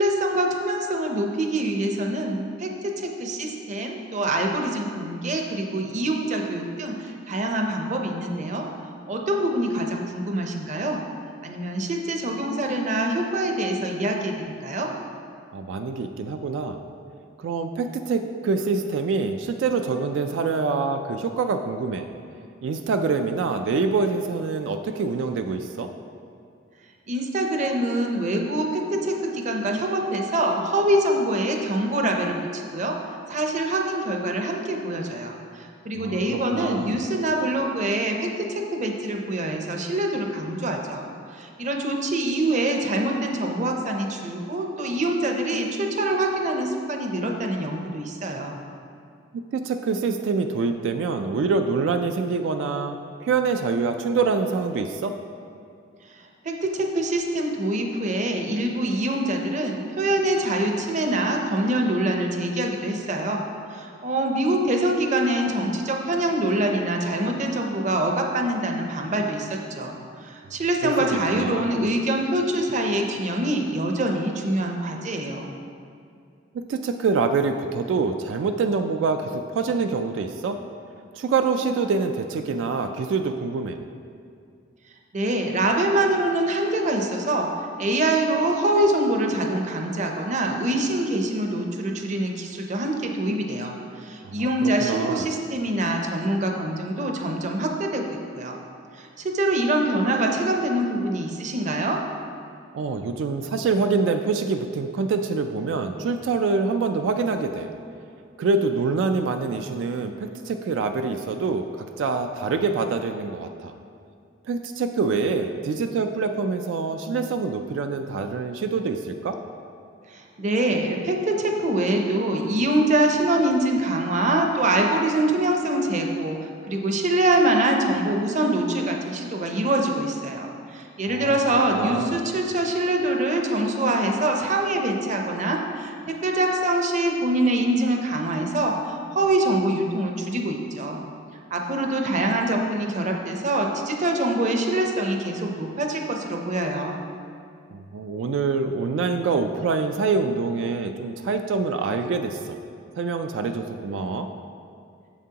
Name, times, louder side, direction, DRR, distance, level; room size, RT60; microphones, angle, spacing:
voice 1, 0.0-8.6 9.1-11.0 11.4-14.3 14.6-14.9 27.1-33.0 33.3-41.1 41.3-48.5 56.4-63.4 63.7-75.5 85.1-87.5 87.8-93.7 94.0-98.6 98.9-102.0 120.1-141.0 141.5-147.0, right 1 dB, 40° right, 2 dB, 0.6 m, -24 dB
voice 2, 15.5-16.8 17.4-22.1 22.6-25.9 36.0-37.0 49.5-55.1 70.8-71.8 76.7-80.6 81.2-83.8 94.2-95.3 102.7-107.7 108.4-113.7 114.5-119.4 131.1-131.4 131.7-132.2 147.7-152.6 153.0-154.3, right 4 dB, 85° right, 6 dB, 0.3 m, -25 dB
7.2 x 6.7 x 2.8 m, 2.4 s
head